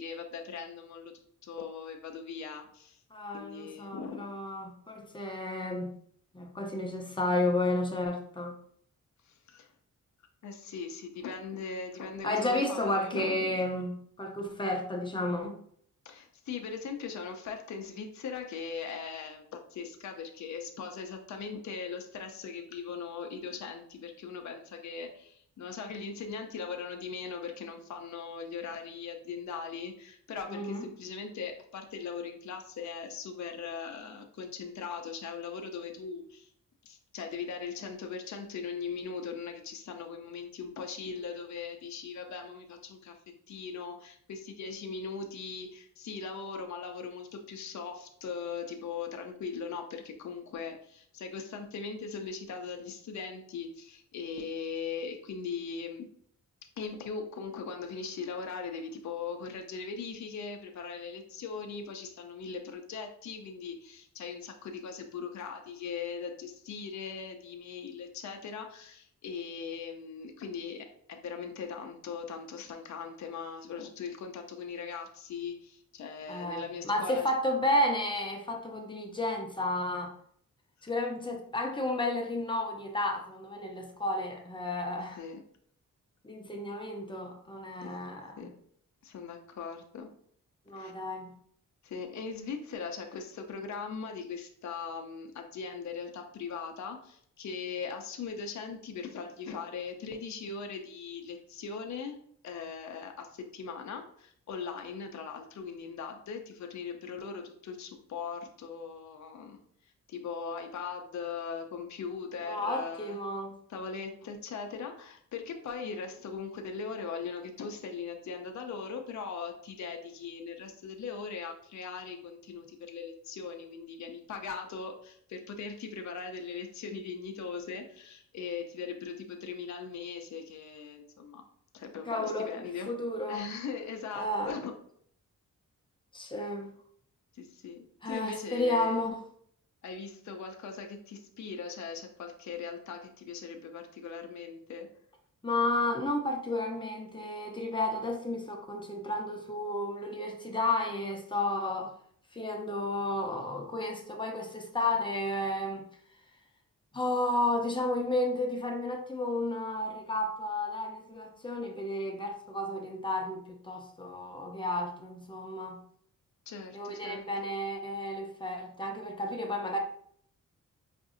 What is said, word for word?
e vabbè, prendo, mollo tutto e vado via. Ah, lo so, Quindi però forse è quasi necessario poi una certa. eh sì, sì, dipende, dipende Hai cosa già vuoi visto fare. qualche, qualche offerta, diciamo? Sì, per esempio c'è un'offerta in Svizzera che è pazzesca perché sposa esattamente lo stress che vivono i docenti, perché uno pensa che, non lo so, che gli insegnanti lavorano di meno perché non fanno gli orari aziendali, però perché Mhm. semplicemente, a parte il lavoro in classe, è super eh, concentrato, cioè è un lavoro dove tu cioè, devi dare il cento per cento in ogni minuto, non è che ci stanno quei momenti un po' chill dove dici, vabbè, mo mi faccio un caffettino, questi dieci minuti sì, lavoro, ma lavoro molto più soft, eh, tipo tranquillo, no? Perché comunque sei costantemente sollecitato dagli studenti e quindi e in più comunque quando finisci di lavorare devi tipo correggere verifiche, preparare le lezioni, poi ci stanno mille progetti, quindi c'hai un sacco di cose burocratiche da gestire, di email, eccetera. E quindi è veramente tanto, tanto stancante, ma soprattutto il contatto con i ragazzi, cioè nella Eh, mia ma se è scuola. fatto bene, è fatto con diligenza, sicuramente c'è anche un bel rinnovo di età, secondo me nelle scuole, eh, Sì, l'insegnamento non sì, è... sì, sono d'accordo. No, dai. Sì, e in Svizzera c'è questo programma di questa mh, azienda in realtà privata che assume docenti per fargli fare tredici ore di lezione eh, a settimana, online tra l'altro, quindi in D A D, e ti fornirebbero loro tutto il supporto, tipo iPad, No, computer, eh, ottimo. tavolette, eccetera, perché poi il resto comunque delle ore vogliono che tu stai lì in azienda da loro, però ti dedichi nel resto delle ore a creare i contenuti per le lezioni, quindi vieni pagato per poterti preparare delle lezioni dignitose e ti darebbero tipo tremila al mese, che insomma sarebbe un bello Cavolo, il stipendio. futuro. Eh, Esatto. sì. Sì, sì. Tu Eh, invece speriamo. hai visto qualcosa che ti ispira? Cioè, c'è qualche realtà che ti piacerebbe particolarmente? Ma non particolarmente, ti ripeto, adesso mi sto concentrando sull'università e sto finendo questo. Poi quest'estate eh, ho, diciamo, in mente di farmi un attimo un recap della mia situazione e vedere verso cosa orientarmi piuttosto che altro, insomma. Devo Certo, vedere certo. bene eh, le offerte, anche per capire poi magari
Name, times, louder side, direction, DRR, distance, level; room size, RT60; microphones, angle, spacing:
voice 1, 0.0-3.0 3.3-4.3 9.3-9.7 10.4-13.6 16.0-36.5 36.8-43.1 43.5-56.1 56.8-77.3 85.2-85.4 87.8-87.9 88.4-88.5 89.0-90.1 90.7-90.9 91.8-102.2 102.4-109.6 110.1-113.2 113.7-131.4 131.7-132.9 133.3-134.7 137.3-139.1 139.8-144.9 166.5-167.2, left 5 dB, 60° left, 4 dB, 0.5 m, -40 dB
voice 2, 3.1-5.9 6.3-8.6 12.2-15.6 30.5-30.8 76.3-80.1 80.8-85.2 86.2-88.5 90.7-91.3 112.4-113.6 132.1-133.5 134.1-134.5 136.1-136.7 138.0-139.2 145.4-151.9 152.3-155.9 156.9-165.8 166.7-169.8, left 1 dB, 15° left, 2 dB, 0.6 m, -32 dB
4.9 x 2.6 x 2.5 m, 0.64 s
wide cardioid pair, 115°, 33 cm